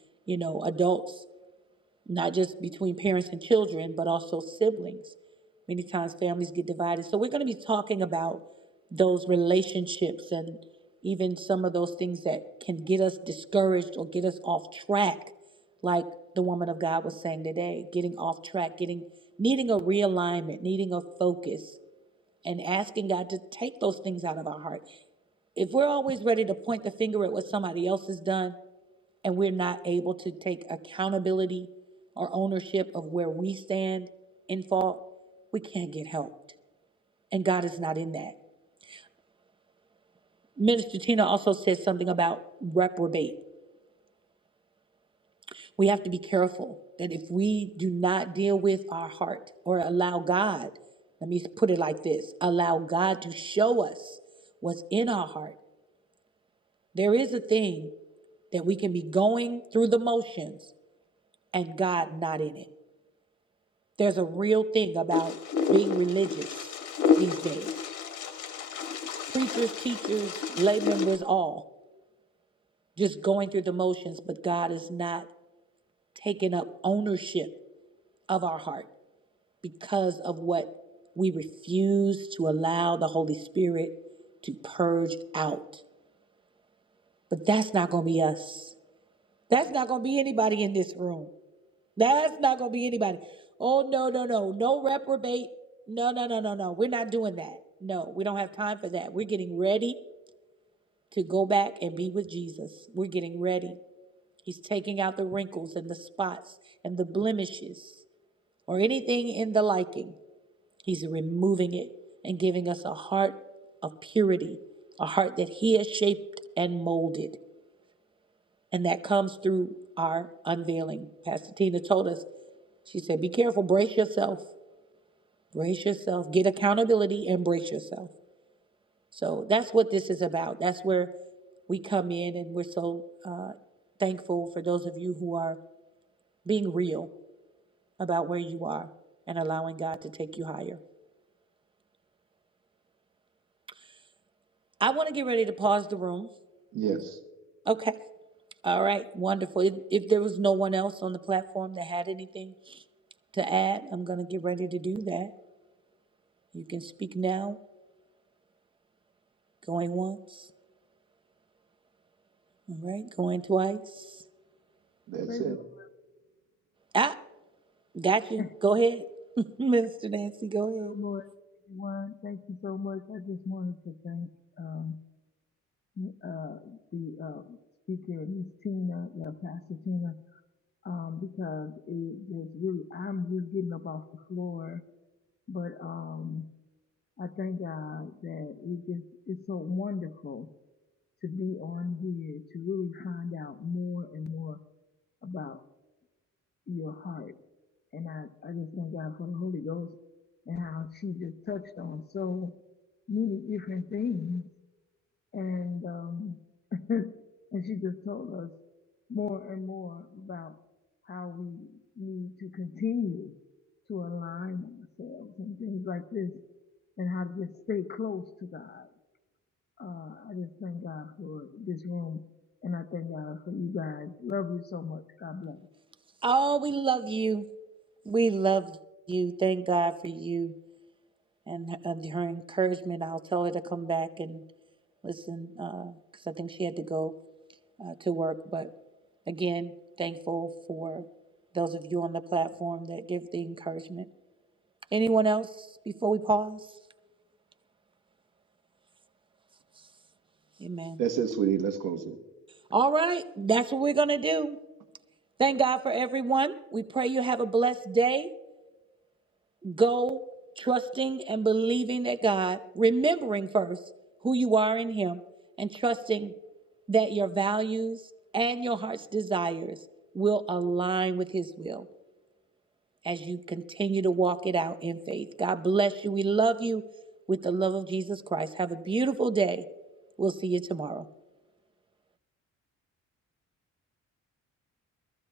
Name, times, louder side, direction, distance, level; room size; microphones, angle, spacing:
voice 1, 0.3-1.2 2.1-5.0 5.7-8.4 8.9-10.6 11.0-15.2 15.8-16.1 16.4-19.0 19.4-21.7 22.4-25.0 25.6-28.5 29.2-31.7 32.2-34.1 34.5-35.0 35.5-36.3 37.3-38.3 38.9-39.0 40.6-43.3 45.5-49.4 49.7-50.7 51.2-54.2 54.6-55.5 56.9-57.9 58.5-60.6 61.5-62.6 64.0-65.4 65.7-66.7 67.2-67.7 69.3-71.6 73.0-75.3 76.2-77.5 78.3-78.9 79.8-80.7 81.2-83.9 84.4-85.6 87.3-88.7 89.5-91.3 92.0-93.2 93.6-95.5 95.9-100.0 101.1-103.8 104.5-106.4 106.8-107.9 108.7-110.1 110.9-111.9 112.2-113.4 113.8-114.6 115.0-116.2 116.6-117.3 118.7-122.2 122.9-124.4 125.5-128.1 129.1-131.1 131.7-133.6 134.0-135.6 136.5-137.1 138.0-138.9 139.3-140.8 144.8-146.3 147.7-148.0 148.6-152.8 153.3-155.3 156.5-157.6 159.7-160.5 162.7-164.2 166.9-167.1 167.9-169.0 169.4-170.9 226.2-227.4 228.1-228.8 229.1-230.5 231.5-234.4 235.0-236.0 236.3-237.1 237.8-238.7 239.3-239.7 240.0-241.0 241.5-244.0 244.9-246.6 250.6-251.0 252.7-254.6 255.4-258.3 259.6-260.2 260.6-263.8 264.2-265.2 265.6-266.3 266.9-268.0 268.3-269.8 270.1-271.9 273.0-276.8 277.3-279.6 280.2-281.1, right 4 dB, 15° right, 0.6 m, -28 dB
Wind, 65.1-71.2, left 6 dB, 90° left, 1.3 m, -30 dB
voice 2, 146.7-147.2 165.1-165.6 251.0-252.2, right 8 dB, 90° right, 1.1 m, -29 dB
voice 3, 165.3-165.6 168.4-168.5 170.8-171.3 171.7-174.3 174.6-175.0 176.0-177.6 177.9-180.4 180.8-184.0 184.3-184.8 185.5-186.4 187.2-190.5 191.2-194.6 195.2-195.6 196.7-197.4 197.9-200.0 200.5-202.6 203.1-204.5 205.3-206.4 206.7-207.2 207.5-208.5 209.1-210.6 211.0-213.4 213.9-216.5 217.0-218.9 219.8-222.2 222.6-225.7, left 5 dB, 35° left, 0.7 m, -35 dB
23.0 x 14.0 x 2.2 m
cardioid pair, 90°, 30 cm